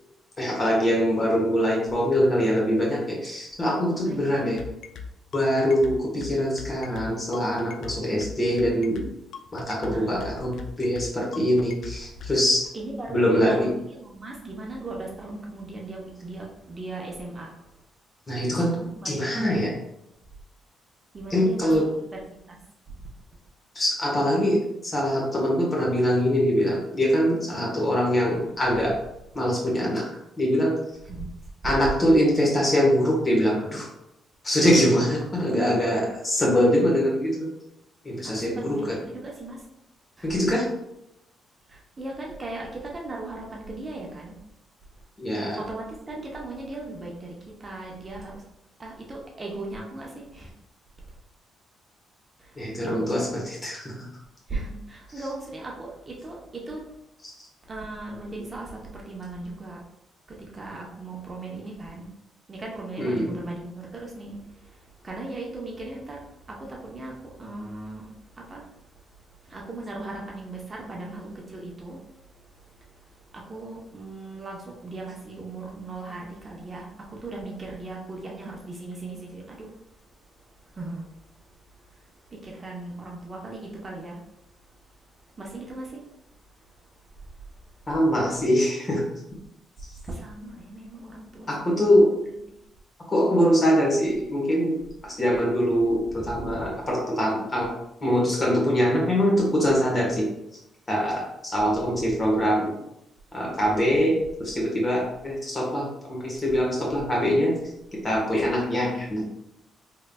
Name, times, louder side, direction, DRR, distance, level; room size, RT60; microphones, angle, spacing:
voice 1, 0.4-4.6 5.3-9.0 9.5-12.7 13.1-13.7 18.3-18.8 19.0-19.7 21.3-21.9 23.7-28.9 29.3-30.0 30.4-30.7 31.6-33.9 34.4-37.5 38.0-39.0 40.2-40.7 45.2-45.6 52.6-54.0 57.2-57.3 63.0-63.3 87.9-89.0 91.5-92.1 93.1-94.8 95.0-97.7 98.0-100.3 100.9-102.8 103.3-107.5 108.0-109.2, equal, 30° left, -3 dB, 1.3 m, -23 dB
voice 2, 3.9-4.5 9.8-10.1 12.7-17.7 18.7-19.6 21.1-21.7 22.1-22.6 31.0-31.7 38.2-39.7 40.2-40.3 41.7-44.4 45.6-48.5 48.8-50.5 51.0-51.2 52.4-53.3 54.5-57.0 57.6-59.8 60.3-62.1 62.5-79.8 80.6-84.3 85.3-86.1 90.0-91.5 96.1-96.5 103.4-103.7, right 2 dB, 30° right, -2 dB, 0.8 m, -38 dB
sound 1, 4.6-12.4, left 5 dB, 70° left, 0.4 m, -38 dB
3.8 x 3.2 x 2.2 m, 0.84 s
cardioid pair, 90°, 0 cm